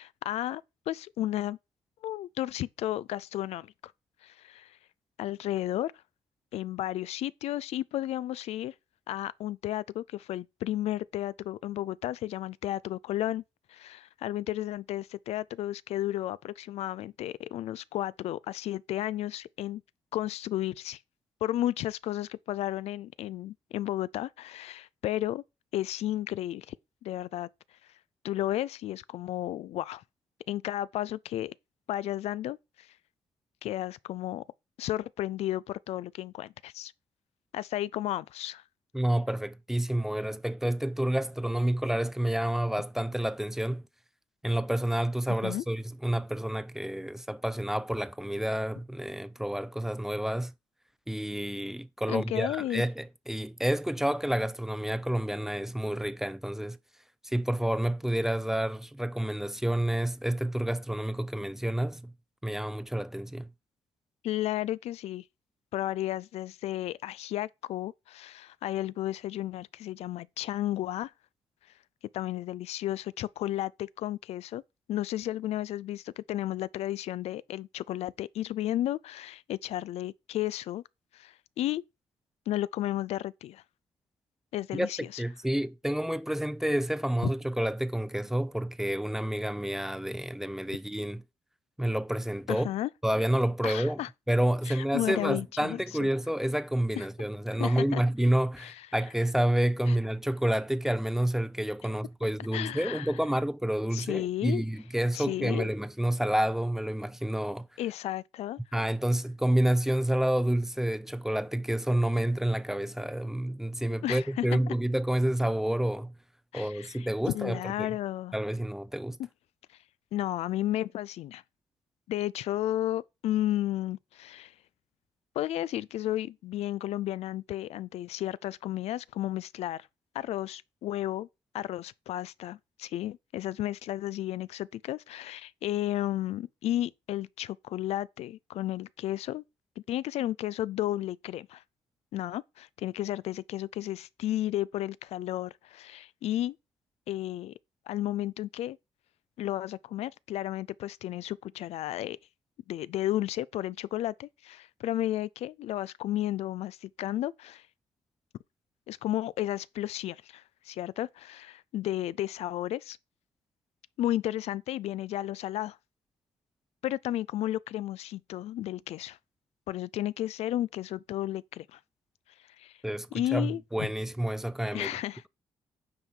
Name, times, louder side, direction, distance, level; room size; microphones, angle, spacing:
voice 1, 0.0-1.6 2.0-3.9 4.2-4.8 5.2-5.9 6.5-8.7 9.1-13.4 13.7-19.8 20.1-21.0 21.4-25.4 25.7-26.7 27.0-27.5 28.2-30.0 30.5-31.5 31.9-32.9 33.6-34.4 34.8-36.9 37.5-38.6 45.4-45.6 52.1-52.8 64.2-65.2 65.7-71.1 72.1-74.6 74.9-80.8 81.1-81.8 82.5-83.6 84.5-85.2 92.5-92.9 93.6-94.1 94.7-96.1 96.9-97.0 97.6-98.0 98.6-98.7 99.9-100.0 102.5-103.1 103.9-104.6 105.1-105.7 107.8-108.6 114.0-114.7 116.5-118.3 120.1-121.4 122.1-124.5 125.4-129.9 130.1-131.3 131.5-139.4 139.8-141.6 142.1-146.6 147.1-147.5 147.9-148.8 149.4-152.2 152.7-157.6 158.9-163.0 164.0-165.8 166.8-169.2 169.7-171.8 172.6-172.7 173.1-173.9 174.7-175.2, left 13 dB, 85° left, 0.4 m, -33 dB
voice 2, 38.9-43.8 44.4-50.5 51.1-56.8 57.2-62.1 62.4-63.5 84.7-91.2 91.8-92.7 93.0-94.0 94.3-107.7 108.7-116.1 116.5-118.0 118.3-119.2 172.8-174.9, right 1 dB, 5° right, 0.4 m, -29 dB
9.1 x 5.5 x 4.5 m
cardioid pair, 135°, 10 cm